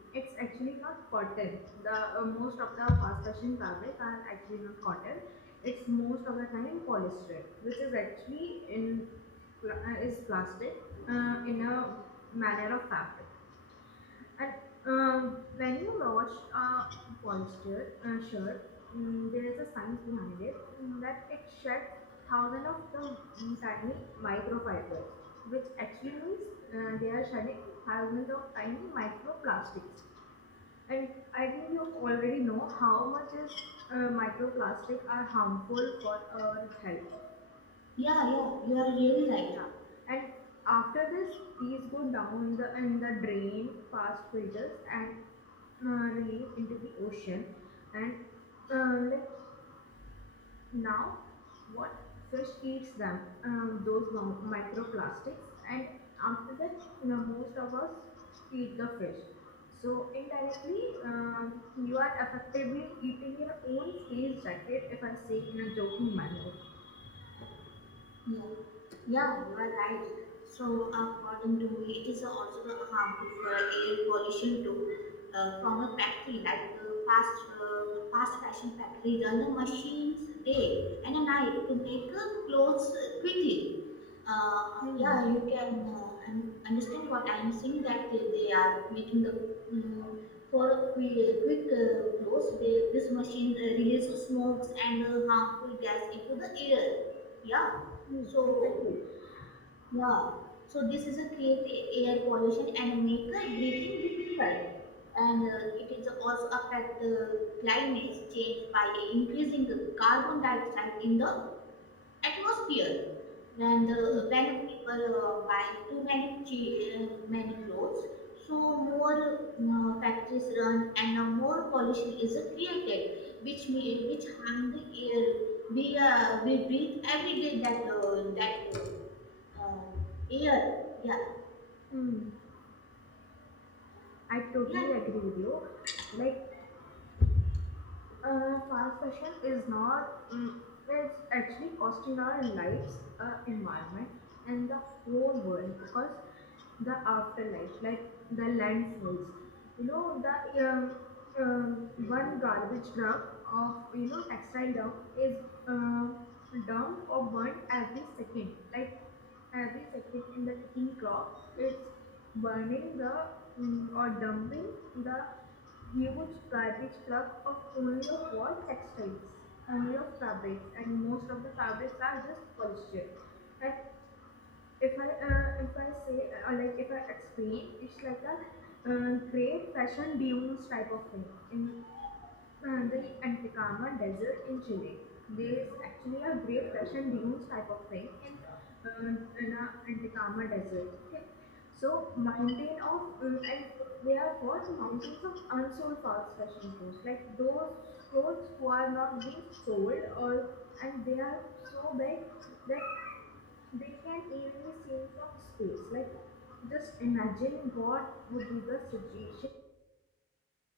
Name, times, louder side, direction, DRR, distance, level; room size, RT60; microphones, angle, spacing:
voice 1, 0.1-5.2 5.6-9.0 9.6-12.0 12.3-13.1 14.4-14.6 14.8-16.9 17.2-18.6 18.9-21.9 22.3-25.1 25.5-29.8 30.9-33.5 33.9-37.0 39.6-39.7 40.1-40.3 40.7-41.3 41.6-45.1 45.8-47.4 47.9-48.2 48.7-49.3 50.7-51.2 51.7-51.9 52.3-55.4 55.6-55.9 56.2-57.9 58.5-59.1 59.8-66.7 66.9-67.7 84.8-85.2 90.0-90.1 98.1-99.0 99.3-99.5 103.4-104.6 114.1-114.2 125.1-125.2 129.9-130.1 131.9-132.3 134.3-135.7 136.1-136.4 137.2-137.3 138.2-140.5 140.9-144.1 144.5-146.1 146.8-148.0 148.3-149.2 149.8-150.9 151.3-155.4 155.7-156.2 156.5-158.1 158.3-158.9 159.5-161.3 161.6-161.7 162.3-163.3 163.6-165.3 165.9-169.2 169.7-173.1 173.6-173.8 174.8-177.7 178.0-178.5 178.8-181.3 181.5-181.7 182.6-184.9 185.3-190.8 191.1-191.2 191.8-193.6 194.0-197.7 198.1-199.4 199.7-200.5 200.8-201.4 201.7-202.2 202.7-202.9 203.7-205.3 205.6-206.1 206.6-209.5, left 3 dB, 55° left, 6 dB, 0.6 m, -35 dB
voice 2, 38.0-39.4 68.3-68.4 69.1-70.0 70.6-74.8 75.3-77.2 77.5-77.9 78.1-78.7 79.0-80.2 80.5-80.7 81.0-83.6 84.3-89.3 89.7-90.1 90.5-94.0 94.3-96.9 97.4-97.7 98.3-98.7 99.9-100.2 100.7-104.5 105.1-105.6 106.2-107.4 107.6-111.4 112.2-112.9 113.6-117.9 118.5-123.0 123.4-125.3 125.7-128.8 129.6-129.8 130.3-130.7 131.0-131.2 134.7-134.9 202.8-203.0, left 1 dB, 70° left, 1 dB, 2.5 m, -31 dB
16.0 x 9.7 x 3.8 m, 1.1 s
head